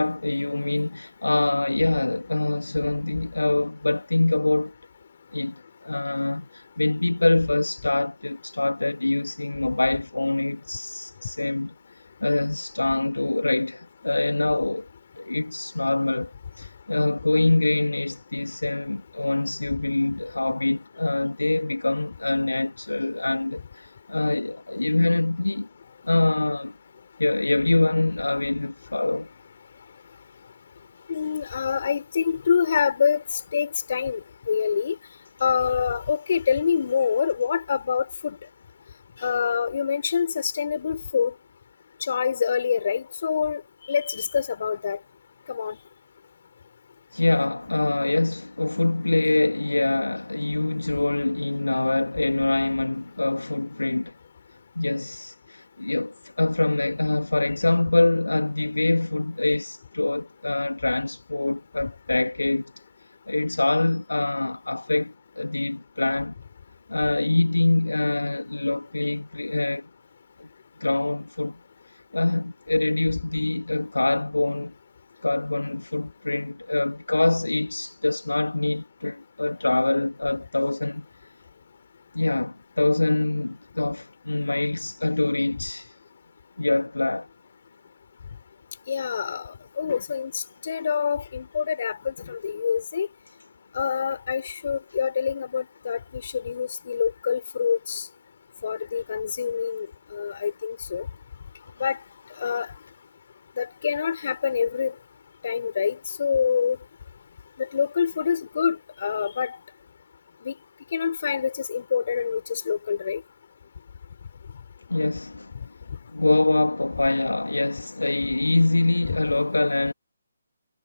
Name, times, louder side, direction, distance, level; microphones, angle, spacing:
voice 1, 0.0-4.7 5.3-14.9 15.2-25.7 26.0-26.7 27.2-29.3 47.1-54.1 54.8-62.7 63.3-66.3 66.9-69.9 70.4-70.5 70.8-71.6 71.9-74.7 75.2-81.1 82.1-85.9 86.6-87.3 114.9-115.5 116.1-119.9, left 2 dB, 70° left, 2.1 m, -24 dB
voice 2, 31.1-33.2 33.5-34.2 34.5-35.0 35.4-38.4 39.2-41.3 42.0-43.6 43.9-45.0 45.5-45.8 88.9-93.1 93.7-98.1 98.6-99.9 100.1-101.1 101.8-102.0 102.4-102.7 103.6-104.9 105.4-106.8 107.6-109.6 110.4-110.5 110.9-113.2 119.0-119.2, left 7 dB, 45° left, 4.9 m, -26 dB
figure-of-eight pair, 145°, 0 cm